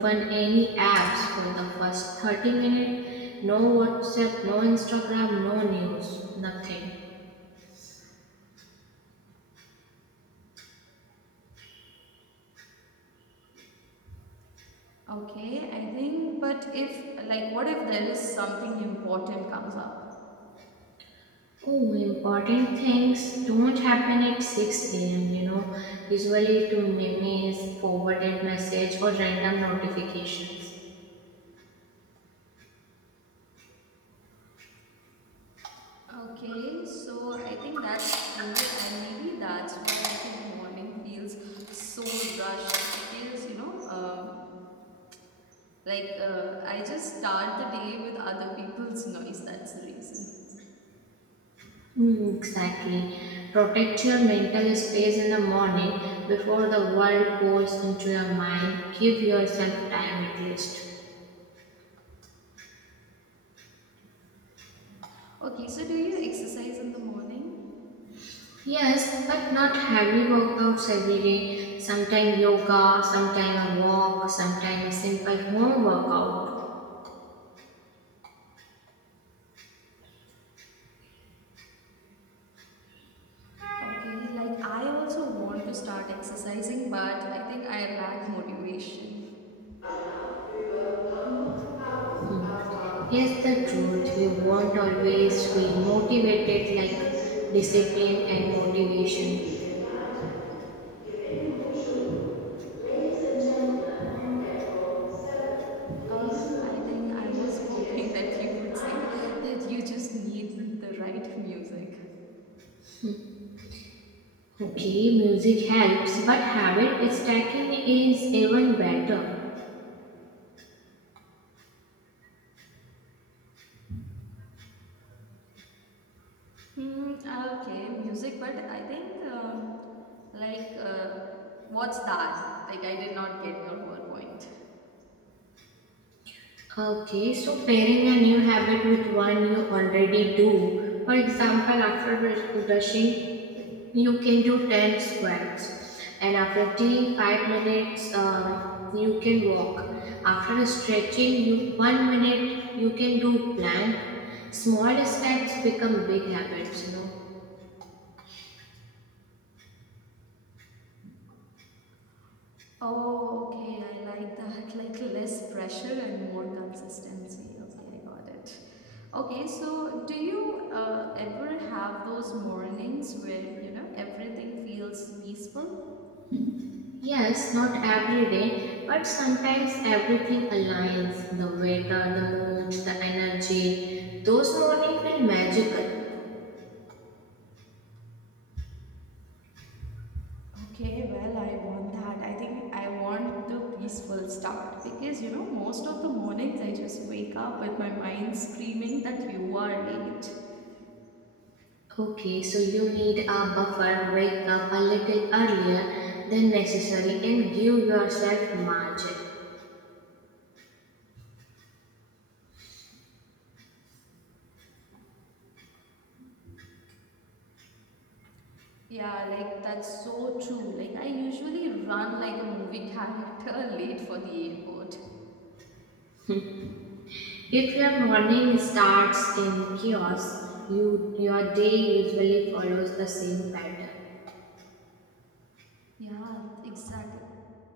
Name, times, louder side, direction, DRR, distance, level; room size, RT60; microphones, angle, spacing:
voice 1, 0.0-6.9 7.7-8.0 10.6-10.7 11.6-11.8 21.6-30.7 35.6-35.7 51.6-51.7 52.0-60.8 62.6-62.7 64.6-65.1 68.1-76.3 79.6-79.7 83.6-84.2 91.5-91.7 92.2-99.7 100.2-100.4 101.3-101.5 102.1-102.3 104.0-104.3 105.9-106.0 112.8-113.2 113.6-113.9 114.6-119.3 123.9-124.1 136.3-143.3 143.5-148.6 148.9-153.9 154.2-157.1 158.3-158.5 176.3-176.6 177.0-185.9 189.6-189.7 190.6-190.7 201.9-209.2 212.6-212.9 226.2-226.8 227.1-230.3 230.7-233.9, right 2 dB, 55° right, 1 dB, 0.9 m, -25 dB
voice 2, 15.1-19.9 36.1-44.3 45.9-50.3 65.1-67.6 83.8-89.2 106.1-112.0 126.8-129.7 130.3-131.1 131.4-132.4 132.7-134.5 162.8-175.8 190.5-200.3 218.9-225.0 236.0-237.2, right 1 dB, 85° right, 1 dB, 1.9 m, -33 dB
Camera, 37.7-38.2 38.5-38.9 39.8-40.1 41.4-42.3 42.6-43.0, right 3 dB, 15° right, 2.0 m, -30 dB
sound 1, 89.8-109.4, equal, 70° left, 3.4 m, -31 dB
24.5 x 10.5 x 4.5 m, 2.9 s
head